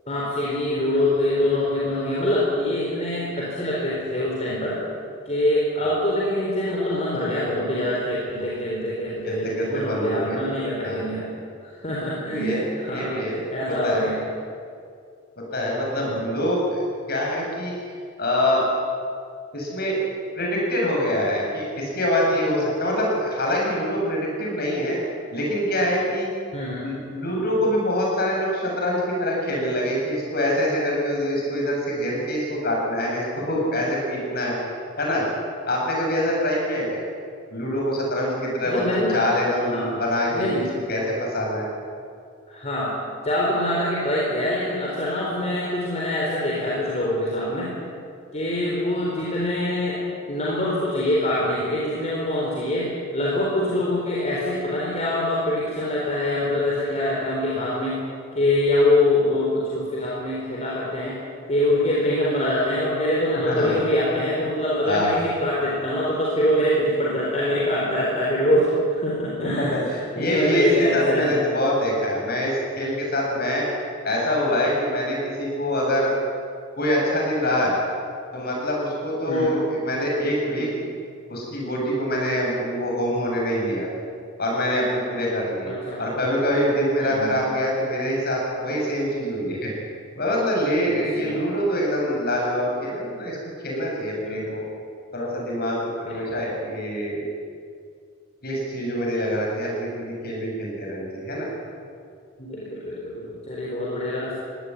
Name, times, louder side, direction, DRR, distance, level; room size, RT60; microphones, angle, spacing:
voice 1, 0.1-4.8 5.3-11.3 11.6-13.1 13.5-14.2 15.9-16.2 26.5-26.9 38.6-39.2 39.5-39.9 40.3-40.7 42.5-42.9 43.2-47.7 48.3-50.0 50.3-58.0 58.3-61.2 61.5-71.4 79.3-79.5 85.7-86.0 87.0-87.4 90.9-91.4 94.2-94.4 96.0-96.3 102.4-104.4, left 1 dB, 35° left, -5 dB, 4.2 m, -24 dB
voice 2, 9.2-10.4 10.8-11.1 12.2-14.1 15.4-16.8 17.1-17.8 18.2-18.7 19.5-20.0 20.4-25.0 25.3-26.3 26.8-34.6 35.0-35.3 35.7-37.0 37.5-41.7 63.4-63.8 64.9-65.2 69.6-69.8 70.1-73.7 74.0-76.1 76.7-77.8 78.3-80.8 81.3-83.9 84.4-85.7 86.0-89.7 90.1-93.4 93.6-94.7 95.1-97.2 98.4-101.5, equal, 50° left, -2 dB, 7.9 m, -25 dB
21.5 x 17.5 x 9.4 m, 2.3 s
head